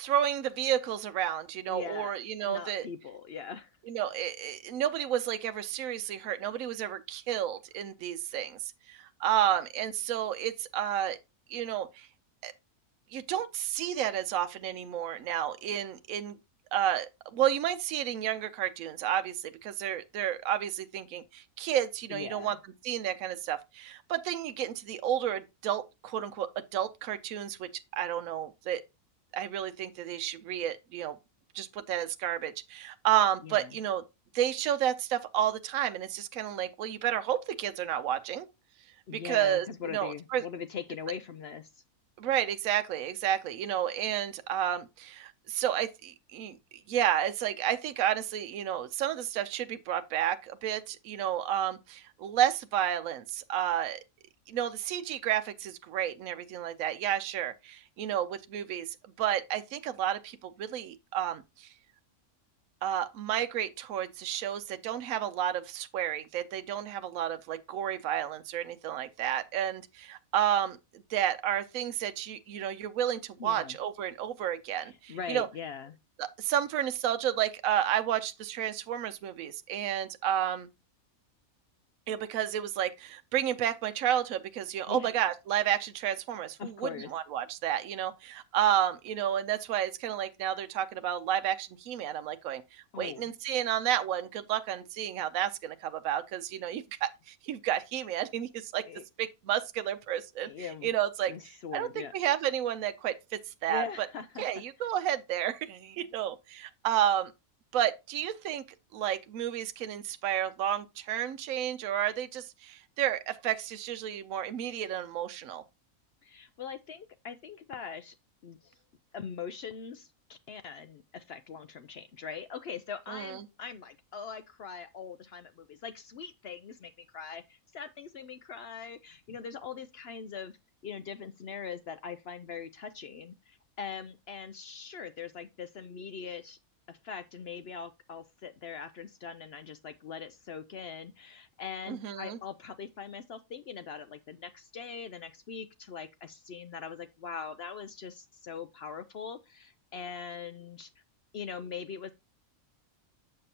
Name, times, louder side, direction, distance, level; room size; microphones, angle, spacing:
voice 1, 0.0-2.9 3.9-8.6 8.9-11.2 11.5-12.1 12.4-12.5 13.1-16.4 16.7-22.6 22.8-28.8 29.3-31.2 31.5-34.0 34.3-38.5 39.1-39.7 39.9-40.4 42.2-46.6 46.9-54.0 54.5-58.9 59.2-61.7 62.8-75.5 76.2-80.7 82.1-98.9 99.2-100.5 100.8-101.3 101.7-104.1 104.4-107.3 107.7-108.6 108.9-115.6 123.1-123.4 141.9-142.4, right 11 dB, 70° right, 1.0 m, -31 dB
voice 2, 1.7-3.7 22.1-22.6 33.4-33.6 39.1-41.8 73.4-73.8 74.8-76.0 84.9-85.1 86.6-87.1 92.9-93.3 98.9-99.0 100.4-100.9 101.3-102.1 103.7-104.5 116.2-118.1 118.4-118.7 119.1-130.5 130.8-136.6 136.9-150.9 151.3-152.1, left 6 dB, 65° left, 0.6 m, -41 dB
7.5 x 6.7 x 2.8 m
omnidirectional pair, 1.5 m